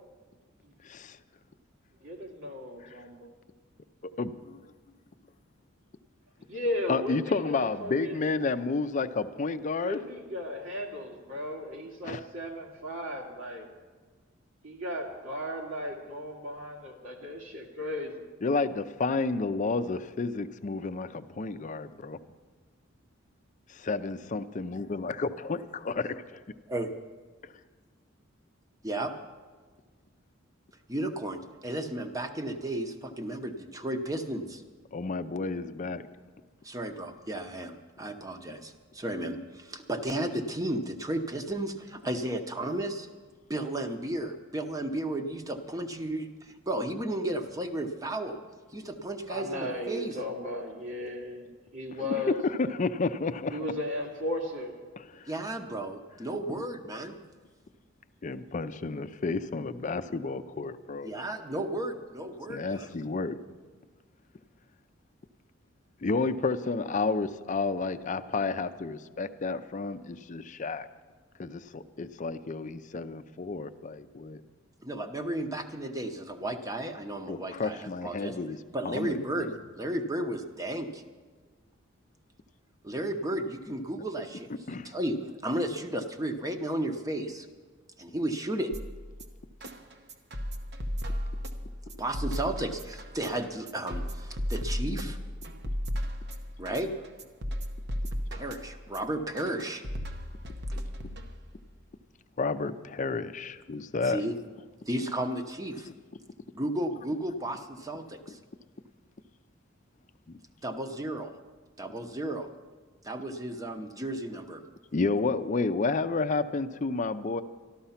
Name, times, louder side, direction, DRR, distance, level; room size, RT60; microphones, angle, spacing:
voice 1, 0.8-1.2 4.0-4.4 6.9-10.0 12.0-12.2 18.4-22.2 23.7-26.4 34.9-36.0 52.0-53.6 55.0-55.3 58.2-61.2 62.5-63.3 66.0-70.9 71.4-74.4 77.3-78.6 78.8-79.3 84.7-84.9 95.0-95.1 102.4-104.2 110.3-110.4 114.9-117.4, left 3 dB, 40° left, 12 dB, 0.5 m, -31 dB
voice 2, 2.0-3.3 6.4-8.2 9.8-13.7 14.6-18.2 49.3-52.4 53.5-54.8, left 1 dB, 80° right, -1 dB, 2.1 m, -36 dB
voice 3, 30.9-34.6 36.6-43.1 43.5-48.4 48.7-50.2 55.3-57.2 61.0-62.9 74.8-78.4 78.7-79.5 79.8-81.0 82.8-87.5 88.0-88.7 92.0-95.2 96.6-96.9 98.3-99.8 104.0-104.3 104.9-105.9 106.5-108.4 110.6-111.3 111.8-112.5 113.0-114.6, right 1 dB, 15° right, 6 dB, 0.8 m, -33 dB
sound 1, 88.7-101.7, equal, 55° right, 0.9 m, -35 dB
13.0 x 12.5 x 5.7 m, 1.4 s
head